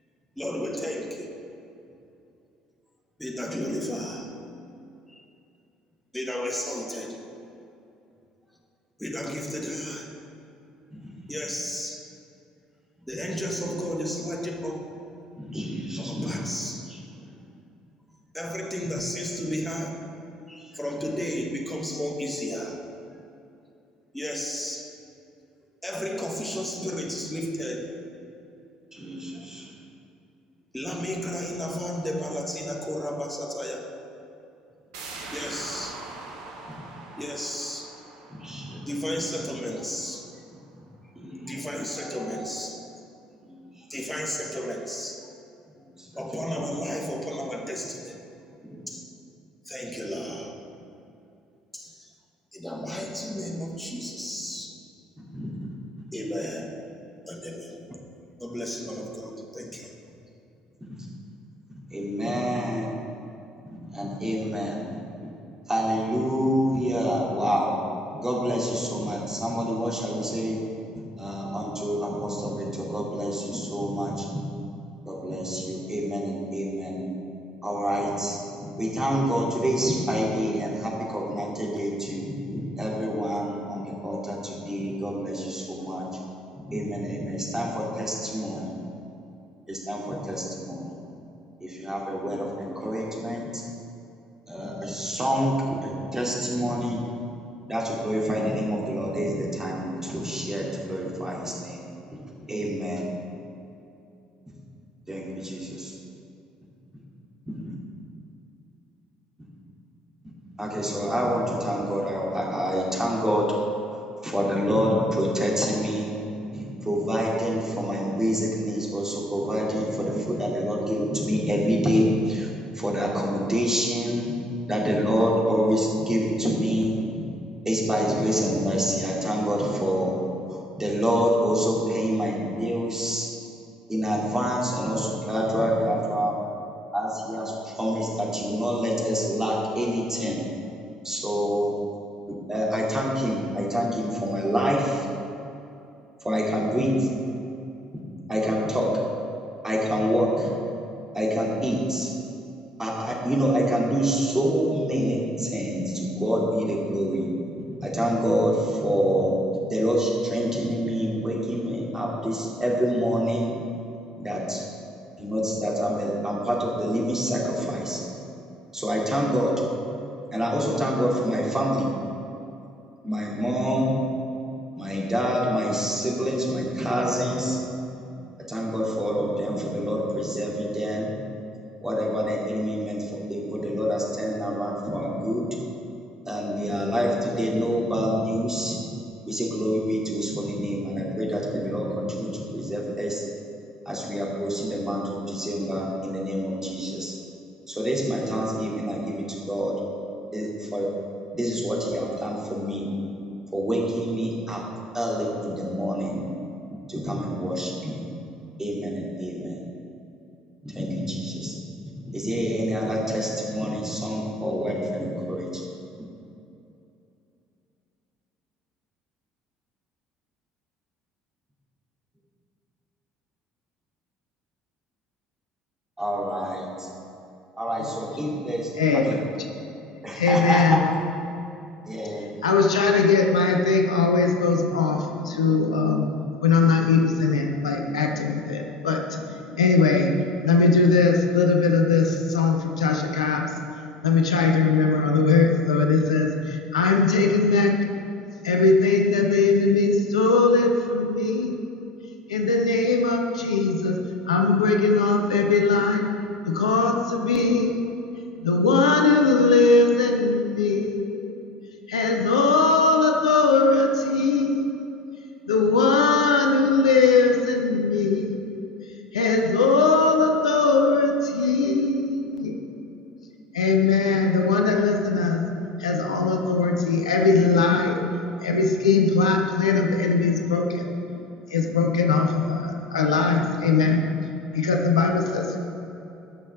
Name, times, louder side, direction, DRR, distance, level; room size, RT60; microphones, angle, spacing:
voice 1, 0.3-1.3 3.2-4.3 5.1-5.2 6.1-7.2 9.0-10.1 11.3-12.1 13.0-14.9 16.0-16.9 18.3-20.0 20.5-22.8 24.1-24.9 25.8-28.0 29.3-29.5 30.7-33.9 35.3-36.0 37.2-37.9 38.8-40.3 41.4-42.9 43.9-45.3 46.1-48.2 48.9-49.1 49.6-50.6 51.7-52.1 52.5-54.7 56.1-56.7 57.3-58.0 58.4-59.9, equal, 5° left, 0 dB, 1.7 m, -33 dB
voice 2, 15.4-16.5 16.9-17.4 20.6-20.7 28.9-29.7 35.1-35.5 36.7-36.9 38.3-39.1 41.1-41.6 43.3-44.1 45.7-46.6 48.6-48.8 55.2-55.5 60.8-61.1 61.9-63.0 63.8-65.3 65.7-67.8 68.1-70.6 70.9-74.4 75.1-77.1 77.6-86.1 86.7-88.8 89.7-91.2 91.6-93.6 94.5-97.0 97.7-101.8 102.1-103.2 105.1-105.9 106.9-107.0 107.5-107.7 109.4-109.5 110.2-110.3 110.6-113.5 113.9-116.2 116.5-124.4 124.7-127.2 127.6-130.1 130.5-133.3 133.9-136.4 136.9-140.4 141.0-141.7 142.3-145.1 146.2-147.1 148.3-148.9 149.6-150.5 151.1-152.1 152.8-163.6 164.2-164.7 165.2-168.0 168.7-169.5 170.3-171.9 173.0-173.9 174.8-177.6 178.5-181.2 181.8-185.5 186.2-188.9 189.2-193.3 193.8-197.1 197.7-199.8 200.3-200.9 201.3-202.9 203.5-204.6 204.9-206.3 206.7-208.1 208.6-209.7 210.6-211.6 211.8-215.6 216.0-216.1 226.0-226.9 227.6-229.2 230.0-230.8 231.9-232.4, equal, 15° right, -3 dB, 2.6 m, -27 dB
sound 1, 34.9-40.4 40.8-40.9, right 3 dB, 70° right, 1.0 m, -42 dB
voice 3, 230.2-230.8 232.4-236.1 236.4-243.6 244.0-247.8 248.4-251.5 252.3-256.1 256.4-257.8 258.4-261.4 261.9-264.9 265.5-268.6 269.1-272.6 273.5-275.4 275.8-278.0 278.4-280.8 281.1-281.2 281.5-284.1 284.5-285.6, left 4 dB, 75° left, 3 dB, 0.6 m, -20 dB
17.0 x 6.3 x 3.6 m, 2.7 s
figure-of-eight pair, 50°, 3 cm